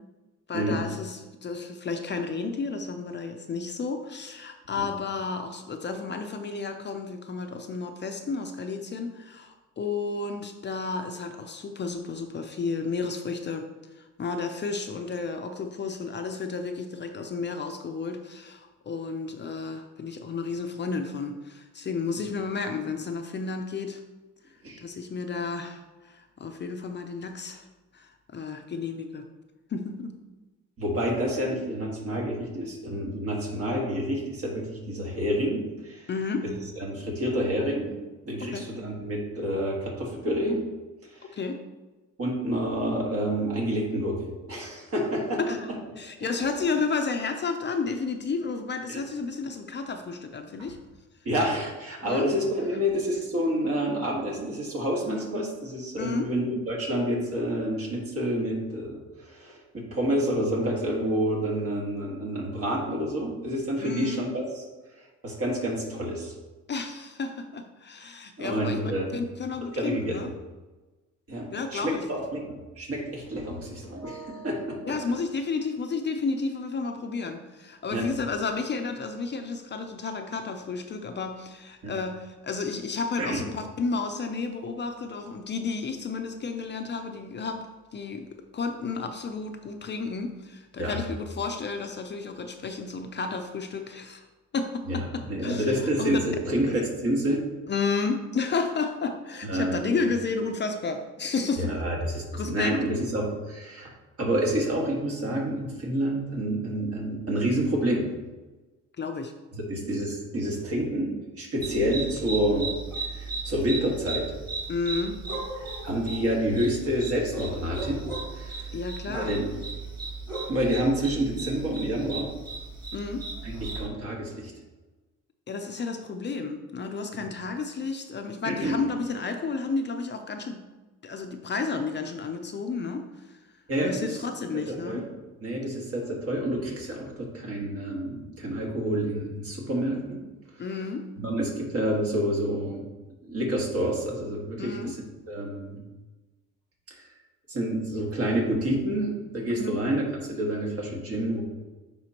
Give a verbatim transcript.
Weil da ist Mhm. es das ist vielleicht kein Rentier, das haben wir da jetzt nicht so. Aber auch s da wo meine Familie herkommt, wir kommen halt aus'm Nordwesten, aus Galizien. Und da ist halt auch super, super, super viel Meeresfrüchte. Ne, der Fisch und der Oktopus und alles wird da wirklich direkt aus'm Meer rausgeholt. Und, äh, bin ich auch 'ne Riesenfreundin von. Deswegen muss ich mir mal merken, wenn's dann nach Finnland geht, dass ich mir da auf jeden Fall mal den Lachs, äh, genehmige. Wobei das ja nicht ihr Nationalgericht ist. Ähm, Nationalgericht ist ja wirklich dieser Hering. Das Mhm. ist ein frittierter Hering, den kriegst du Okay. dann mit, äh, Kartoffelpüree Okay. und 'ner, ähm, eingelegten Gurke. Ja, es hört sich auf jeden Fall sehr herzhaft an, definitiv. Wobei das hört sich so 'n bisschen nach so 'nem Katerfrühstück an, finde ich. Ja, aber das Ne? ist bei mir nicht das ist so 'n, ähm, Abendessen. Das ist so Hausmannskost. Das ist, ähm, wenn du Mhm. in Deutschland jetzt, äh, 'n Schnitzel mit, äh mit Pommes oder sonntags irgendwo dann 'nen 'nen 'nen Braten oder so. Das ist dann für die schon Mhm. was was ganz, ganz Tolles. Ja, wobei ich Und, meine, äh, Finnen können auch wird gut gerne trinken, gegessen. ne? Ja, Ja, glaube schmeckt ich. zwar auch lecker schmeckt echt lecker, muss ich sagen. Ja, das muss ich definitiv muss ich definitiv auf jeden Fall mal probieren. Aber wie gesagt, Ja. also an mich erinnert also mich erinnert das grade total an Katerfrühstück, aber, äh Ja. also ich ich habe halt auch so 'n paar Finnen mal aus der Nähe beobachtet auch und die, die ich zumindest kennengelernt habe, die habe die konnten absolut gut trinken. Da kann ich mir Ja. gut vorstellen, dass natürlich auch entsprechend so 'n Katerfrühstück Ja, ne, also das das auch sind ganz sie. lecker ist. Trinkfest sind sie. Mhm. Ich habe da Dinge Ähm gesehen, unfassbar. Ja, das ist das nein, Respekt. das ist auch aber es ist auch, ich muss sagen, in Finnland 'n 'n 'n 'n Riesenproblem. Glaube ich. Also dies dieses dieses Trinken, speziell zur zur Winterzeit Mhm. haben die ja die höchste Selbstmordrate, Ja, klar. weil weil die haben zwischen Dezember und Januar Mhm. eigentlich kaum Tageslicht. Ja, das ist ja das Problem, ne? Du hast kein Tageslicht. Ähm, ich meine, die haben, glaube ich den Alkohol haben die, glaube ich, auch ganz schön also die Preise haben die ganz schön angezogen, ne? Ja, ja, Aber es das hilft ist trotzdem sehr, nicht, sehr ne? teuer. Ne, das ist sehr, sehr teuer und du kriegst ja auch dort kein, ähm kein Alkohol in Supermärkten. Mhm. Sondern es gibt ja so so Liquor Stores, also so wirklich, das sind, Mhm. ähm sind so kleine Boutiquen, da gehst du rein, Mhm. da kannst du dir deine Flasche Gin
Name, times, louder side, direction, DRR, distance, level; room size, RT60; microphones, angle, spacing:
voice 1, 0.5-13.7 14.0-24.0 24.8-27.6 27.9-29.2 29.7-30.2 36.1-36.5 38.4-38.7 41.2-41.6 45.4-45.7 46.0-50.8 52.0-52.3 56.0-56.3 63.8-64.3 66.7-70.3 71.5-72.2 74.9-87.7 87.9-94.2 94.5-96.1 97.7-101.8 102.3-102.8 109.0-109.3 114.7-115.2 118.7-119.3 122.9-123.3 125.5-130.6 131.0-133.4 133.8-135.1 140.6-141.1 144.6-144.9 149.5-149.8, left 4 dB, 35° left, 6 dB, 0.5 m, -32 dB
voice 2, 30.8-36.1 36.8-38.0 38.2-40.6 41.0-41.4 42.2-45.4 48.9-49.0 50.6-50.7 51.3-64.7 65.0-66.3 68.4-69.1 69.7-70.2 71.3-74.8 77.9-78.0 81.8-81.9 83.2-83.4 90.8-91.0 94.9-95.0 95.3-97.4 99.4-100.0 101.6-103.9 104.2-108.1 109.5-112.7 113.0-114.3 115.8-118.0 118.3-118.8 119.1-119.4 120.5-122.3 123.4-124.5 128.4-128.8 133.7-134.2 134.5-135.1 135.4-140.2 140.5-140.6 141.2-142.9 143.2-145.0 145.3-145.8 146.9-147.1 147.5-150.0 150.3-151.4, right 1 dB, 50° right, -2 dB, 1.8 m, -28 dB
sound 1, 111.6-123.9, right 3 dB, 15° right, 1.7 m, -36 dB
9.5 x 3.7 x 2.9 m, 1.2 s
cardioid pair, 90°, 30 cm